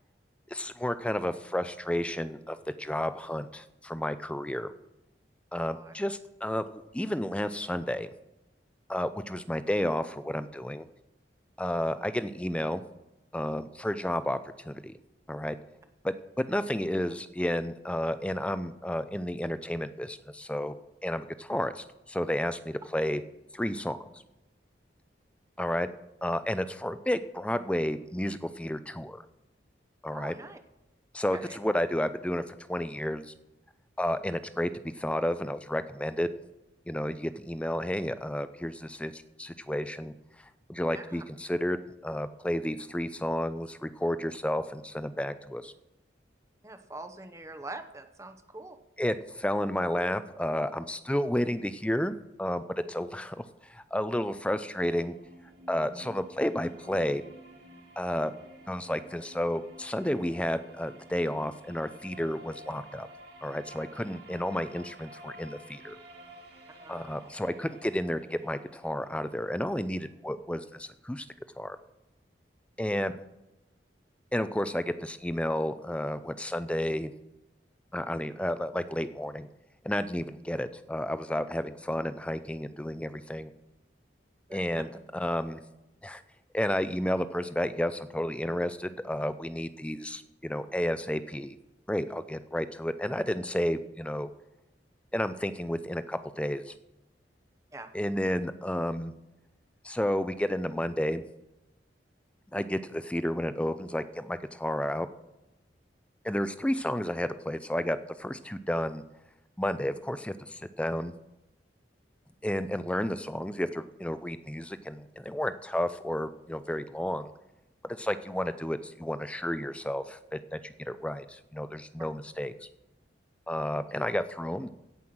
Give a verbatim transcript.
This is more kind of a frustration of the job hunt for my career. Uh, just uh, even last Sunday, uh, which was my day off for what I'm doing, uh, I get an email uh, for a job opportunity. All right, but but nothing is in, uh, and I'm uh, in the entertainment business, so and I'm a guitarist, so they asked me to play three songs. All right, uh, and it's for a big Broadway musical theater tour. All right. Okay. So this is what I do. I've been doing it for twenty years, uh, and it's great to be thought of, and I was recommended. You know, you get the email, hey, uh, here's this situation. Would you like to be considered? Uh, play these three songs, record yourself, and send it back to us. Yeah, it falls into your lap. That sounds cool. It fell into my lap. Uh, I'm still waiting to hear, uh, but it's a little, a little frustrating. Uh, so the play-by-play, uh, goes like this. So Sunday we had uh, the day off and our theater was locked up. All right. So I couldn't, and all my instruments were in the theater. Uh, so I couldn't get in there to get my guitar out of there. And all I needed was this acoustic guitar. And, and of course I get this email, uh, what Sunday, I mean, uh, like late morning, and I didn't even get it. Uh, I was out having fun and hiking and doing everything. And, um, And I emailed the person back, yes, I'm totally interested. Uh, we need these, you know, ASAP. Great, I'll get right to it. And I didn't say, you know, and I'm thinking within a couple days. Yeah. And then, um, so we get into Monday. I get to the theater when it opens, I get my guitar out. And there's three songs I had to play. So I got the first two done Monday. Of course, you have to sit down And, and learn the songs. You have to, you know, read music, and, and they weren't tough or, you know, very long, but it's like you want to do it, you want to assure yourself that, that you get it right. You know, there's no mistakes. Uh, and I got through them,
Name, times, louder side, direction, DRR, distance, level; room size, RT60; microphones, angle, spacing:
voice 1, 0.5-4.7 5.5-8.1 8.9-10.8 11.6-12.8 13.3-14.9 15.3-15.5 16.0-20.7 21.0-23.2 23.5-24.0 25.6-25.9 26.2-29.2 30.0-30.3 31.1-33.3 34.0-36.3 36.9-45.7 49.0-55.1 55.7-57.2 58.0-58.3 58.7-63.1 63.4-66.0 66.9-71.3 71.6-71.8 72.8-73.1 74.3-77.1 77.9-79.5 79.8-83.5 84.5-85.6 86.0-86.2 86.5-91.6 91.9-94.3 95.1-96.7 97.9-99.1 99.8-101.2 102.5-105.1 106.2-109.0 109.6-111.1 112.4-117.3 117.8-122.7 123.5-124.7, left 1 dB, 5° left, 12 dB, 0.5 m, -31 dB
voice 2, 11.8-12.1 30.1-30.6 31.3-31.6 40.9-41.2 46.6-48.8 66.8-67.1 84.5-84.9 97.7-97.9, right 2 dB, 15° right, 8 dB, 0.8 m, -44 dB
sound 1, 54.5-70.5, right 1 dB, 60° right, 2.7 m, -51 dB
16.5 x 5.6 x 6.2 m, 0.95 s
head